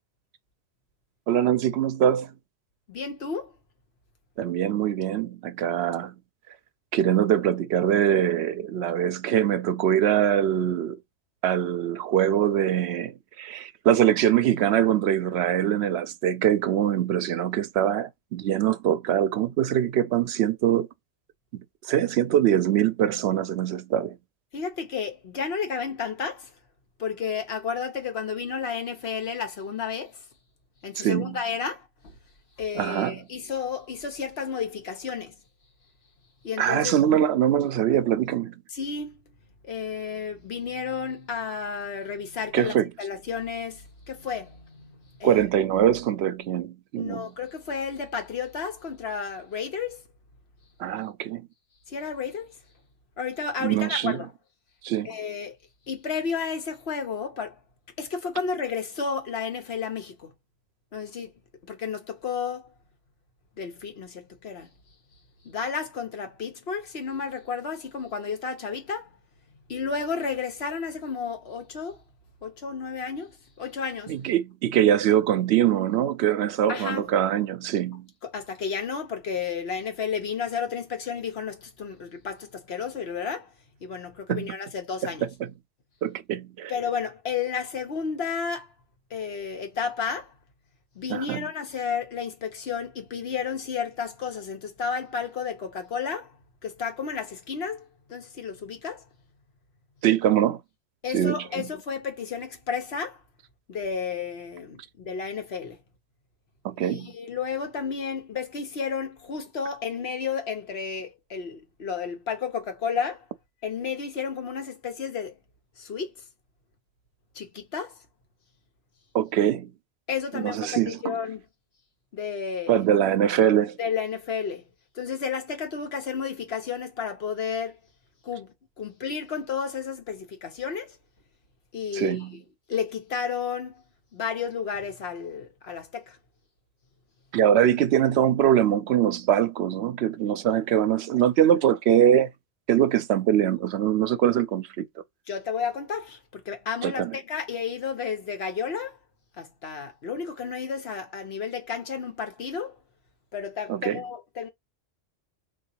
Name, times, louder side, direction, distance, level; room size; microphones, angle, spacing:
voice 1, 1.3-2.3 4.4-6.1 6.9-11.0 11.4-13.1 13.4-20.9 21.9-24.2 31.0-31.4 32.7-33.2 36.6-38.5 42.5-42.9 45.2-47.3 50.8-51.5 53.6-54.2 54.8-55.1 74.1-78.0 84.3-84.5 85.0-85.1 85.4-85.5 86.0-86.7 91.1-91.4 100.0-100.6 101.1-101.4 106.6-107.1 119.1-119.7 120.3-121.1 122.7-123.8 131.9-132.4 137.3-142.3 142.7-144.9 146.8-147.2 153.7-154.0, right 10 dB, 80° right, 0.8 m, -23 dB
voice 2, 2.9-3.5 24.5-26.5 27.0-30.2 30.8-32.1 32.6-35.3 36.4-37.0 38.7-39.2 39.6-45.4 47.0-50.0 51.9-52.5 53.2-54.3 55.0-55.6 55.9-57.6 58.0-60.3 60.9-61.3 61.7-62.7 63.6-64.7 65.4-69.1 69.7-72.0 72.4-74.1 76.7-77.1 78.2-83.5 83.8-85.2 86.7-88.7 89.1-90.3 91.0-96.3 96.6-97.8 98.1-99.0 101.0-103.2 103.7-105.8 106.8-113.2 113.6-115.3 115.8-116.1 117.3-117.9 120.1-121.4 122.1-122.8 123.8-124.6 124.9-127.8 128.2-128.5 128.8-131.0 131.7-132.2 132.7-133.8 134.1-136.2 145.3-149.0 149.4-152.8 153.3-154.5, left 6 dB, 70° left, 1.2 m, -32 dB
3.7 x 2.7 x 2.8 m
omnidirectional pair, 1.1 m